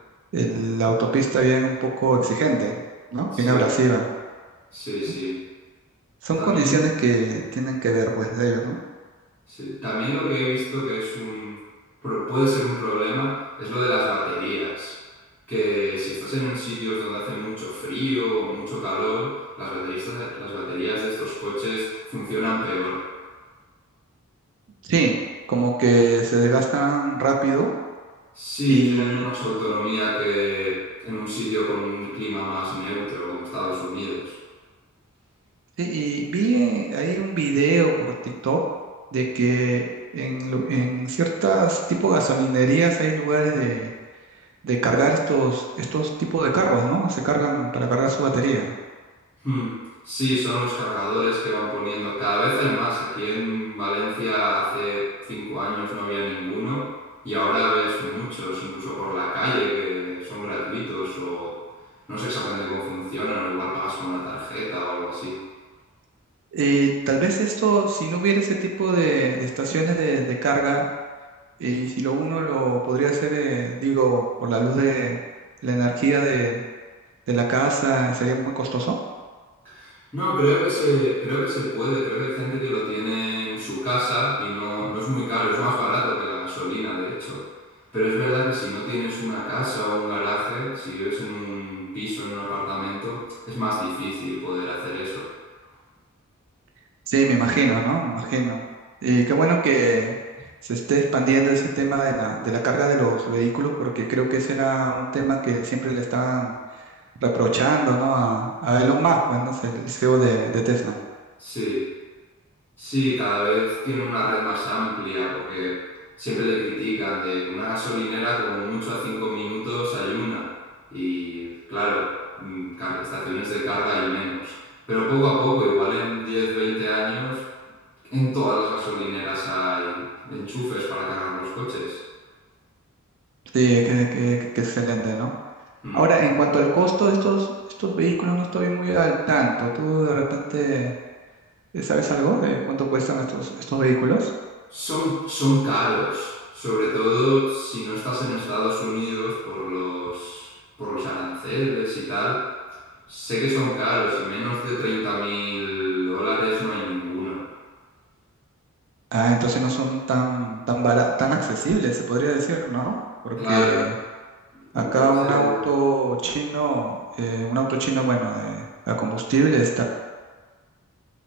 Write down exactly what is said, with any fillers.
el- la autopista bien un poco exigente, ¿no? Bien Sí, abrasiva. sí, sí. Son condiciones También, que tienen que ver, pues, de ello, ¿no? sí, también lo que he visto que es un, pro- puede ser un problema es lo de las baterías. Que si estás en un sitios donde hace mucho frío o mucho calor, las baterías, las baterías de estos coches funcionan peor. Sí, como que se desgastan rápido Sí, tienen y menos autonomía que en un sitio con un clima más neutro como Estados Unidos. sí, y vi eh, ahí un video por TikTok de que en, lu- en ciertas tipos de gasolinerías hay lugares de, de cargar estos, estos tipos de carros, ¿no? Se cargan para cargar su batería. Hmm. Sí, son los cargadores que van poniendo. Cada vez hay más. Aquí en Valencia hace cinco años no había ninguno y ahora ves muchos, incluso por la calle, que son gratuitos o no sé exactamente cómo funcionan, o igual pagas con una tarjeta o algo así. Eh, tal vez esto, si no hubiera ese tipo de, de estaciones de, de carga, y si lo uno lo podría hacer, eh, digo, por la luz de la energía de, de la casa, sería muy costoso. No, creo que se, creo que se puede. Creo que hay gente que lo tiene en su casa y no, no es muy caro, es más barato que la gasolina, de hecho. Pero es verdad que si no tienes una casa o un garaje, si vives en un piso, en un apartamento, es más difícil poder hacer eso. Sí, me imagino, ¿no? Me imagino. Y qué bueno que se esté expandiendo ese tema de la, de la carga de los vehículos, porque creo que ese era un tema que siempre le estaban reprochando, ¿no? A, a Elon Musk, bueno, es el C E O de, de Tesla. Sí, sí, cada vez tiene una red más amplia porque siempre le critican de una gasolinera como mucho a cinco minutos hay una. Y claro, mm, car- estaciones de carga hay menos. Pero poco a poco, igual en diez veinte años, en todas las gasolineras hay enchufes para cargar los coches. Sí, qué, qué- qué excelente, ¿no? Mm. Ahora, en cuanto al costo de estos, estos vehículos, no estoy muy al tanto. ¿Tú de repente eh, sabes algo de cuánto cuestan estos, estos vehículos? Son, son caros, sobre todo si no estás en Estados Unidos por los, por los aranceles y tal. Sé que son caros y menos de treinta mil dólares no hay ninguno. Ah, entonces no son tan, tan bara- tan accesibles, se podría decir, ¿no? Claro, Porque acá un entonces, auto chino, eh, un auto chino, bueno, de, a combustible está.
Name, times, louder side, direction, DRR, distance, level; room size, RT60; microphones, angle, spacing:
voice 1, 0.3-2.8 3.1-4.0 6.2-8.8 24.9-25.2 25.5-27.7 28.7-29.2 35.8-38.1 38.4-38.6 39.1-39.9 40.1-43.9 44.6-48.7 66.5-70.8 71.6-75.2 75.6-76.6 77.3-79.0 97.1-98.6 99.0-100.2 100.7-106.5 107.2-111.0 133.5-135.3 135.9-137.5 137.8-140.9 141.7-144.3 159.1-163.0 163.2-163.9 164.7-169.8, right 3 dB, 60° right, 1 dB, 0.3 m, -22 dB
voice 2, 3.3-3.8 4.7-5.4 6.4-6.8 9.5-11.6 12.0-14.9 15.5-23.0 28.3-34.3 49.4-49.8 50.0-56.9 57.2-61.6 62.1-65.4 79.6-87.4 87.9-95.3 111.4-111.8 112.8-115.8 116.2-120.5 120.9-122.1 122.4-124.5 124.9-127.4 128.1-132.0 135.8-136.1 144.7-150.5 150.8-152.4 153.1-157.4 163.4-163.9 164.7-165.6, equal, 10° left, -14 dB, 0.8 m, -26 dB
2.9 x 2.0 x 2.7 m, 1.4 s
head